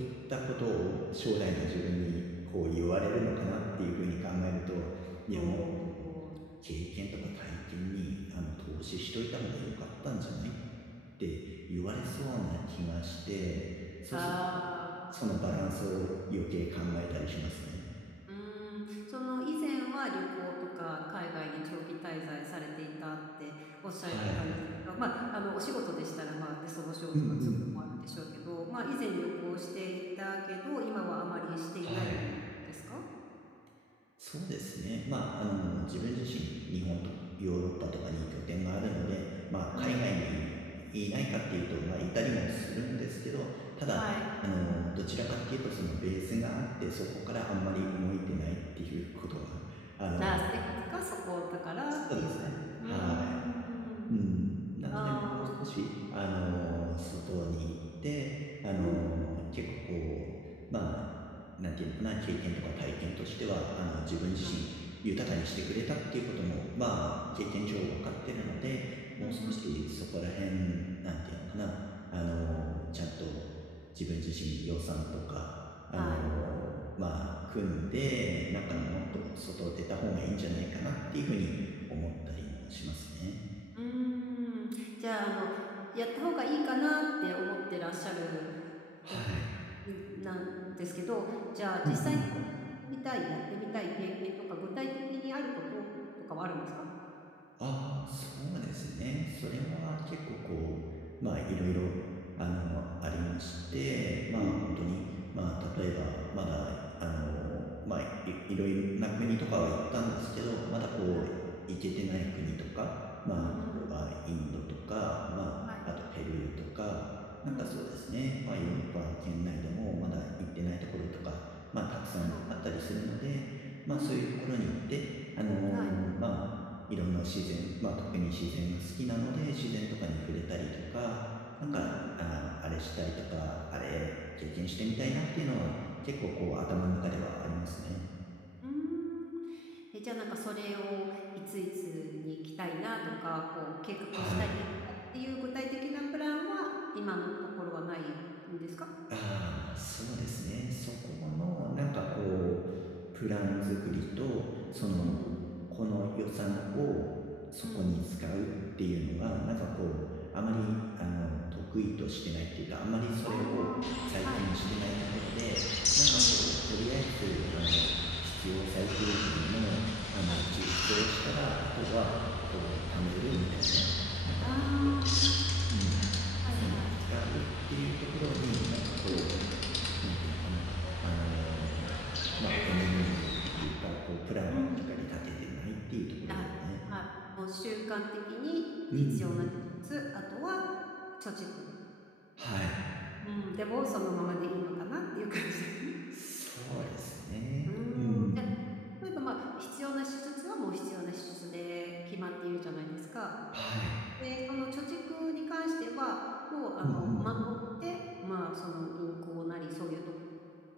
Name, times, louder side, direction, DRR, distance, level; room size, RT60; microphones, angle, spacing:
voice 1, 0.0-5.6 6.6-10.5 11.2-14.3 15.1-17.8 24.0-24.5 27.1-27.7 31.8-32.2 34.2-40.5 40.9-44.0 44.4-50.5 52.1-52.6 52.8-53.4 54.1-60.3 60.7-61.0 61.6-71.8 72.1-73.4 73.9-75.5 75.9-83.4 89.0-89.5 91.8-92.3 97.6-102.0 102.4-111.3 111.7-113.0 113.2-115.6 115.8-117.1 117.4-122.4 122.6-125.1 125.4-126.5 126.9-131.2 131.6-138.0 144.1-144.5 149.1-152.9 153.1-155.3 155.7-157.1 157.5-163.7 164.1-167.9 168.2-169.9 170.1-172.2 172.4-173.9 174.2-175.0 175.7-176.8 177.1-179.5 180.0-180.7 181.0-186.8 188.9-189.3 192.4-193.0 196.1-198.4 203.5-204.0 206.8-207.2, right 1 dB, 30° right, -3 dB, 0.4 m, -36 dB
voice 2, 5.3-6.4 14.1-15.0 18.3-24.6 24.8-27.3 27.7-32.4 32.7-33.0 39.7-40.2 43.9-44.2 50.2-50.6 50.9-54.1 54.9-55.5 58.8-59.1 64.4-64.6 69.2-69.6 75.9-76.2 78.7-79.2 83.8-85.7 85.9-88.7 89.1-89.2 89.8-92.2 92.8-95.9 96.3-96.8 104.4-104.5 111.1-111.2 113.4-113.9 115.6-115.8 117.4-117.8 122.2-122.5 123.9-124.3 125.7-125.9 131.6-132.1 138.6-144.7 145.1-148.2 148.4-148.9 154.9-155.3 157.6-158.0 163.3-164.0 164.2-164.4 166.1-166.5 170.3-170.4 172.1-172.2 174.4-175.2 176.4-176.9 179.0-179.5 184.5-184.8 186.3-186.5 186.9-187.0 187.4-188.7 188.9-189.5 189.8-190.8 191.2-191.7 193.2-195.9 196.8-196.9 197.7-198.3 199.0-203.3 204.2-207.3 207.8-210.2, equal, 5° right, -4 dB, 0.7 m, -38 dB
sound 1, 163.8-183.6, left 2 dB, 35° left, 0.6 m, -34 dB
7.5 x 4.9 x 4.3 m, 2.9 s
head